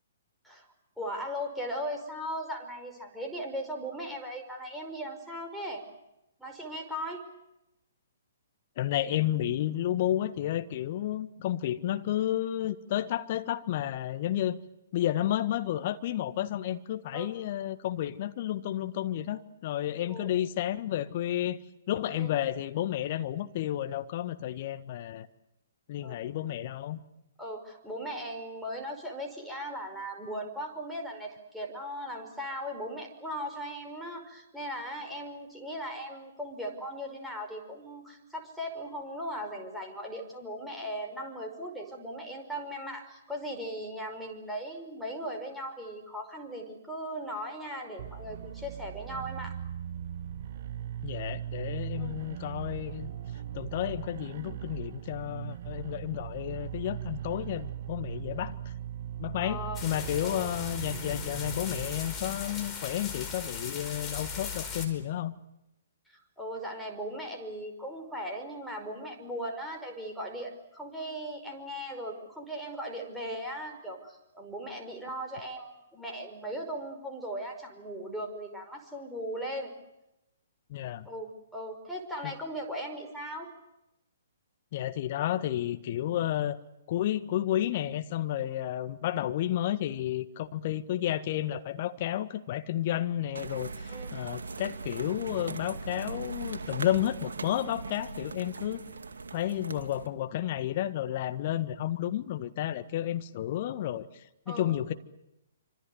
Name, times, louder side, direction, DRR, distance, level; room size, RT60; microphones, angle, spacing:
voice 1, 1.0-5.8 6.4-7.2 17.1-17.3 20.1-20.3 22.2-22.3 26.0-26.2 27.4-49.6 52.0-52.2 59.4-59.9 60.2-60.5 66.1-79.7 81.1-83.5 93.9-94.1 104.5-104.7, equal, ahead, 0 dB, 5.3 m, -38 dB
voice 2, 8.8-14.6 14.9-21.6 21.9-25.3 25.9-27.0 51.0-53.1 53.5-58.6 59.2-65.3 80.7-81.1 82.2-82.3 84.7-86.6 86.9-98.8 99.3-104.9, left 12 dB, 40° left, 10 dB, 1.6 m, -31 dB
sound 1, 48.0-62.0, right 10 dB, 50° right, 1.0 m, -39 dB
sound 2, 59.7-64.9, left 5 dB, 15° left, 5.0 m, -38 dB
sound 3, 93.3-100.1, right 4 dB, 65° right, 2.4 m, -40 dB
27.0 x 26.0 x 8.0 m, 0.89 s
figure-of-eight pair, 125°, 0 cm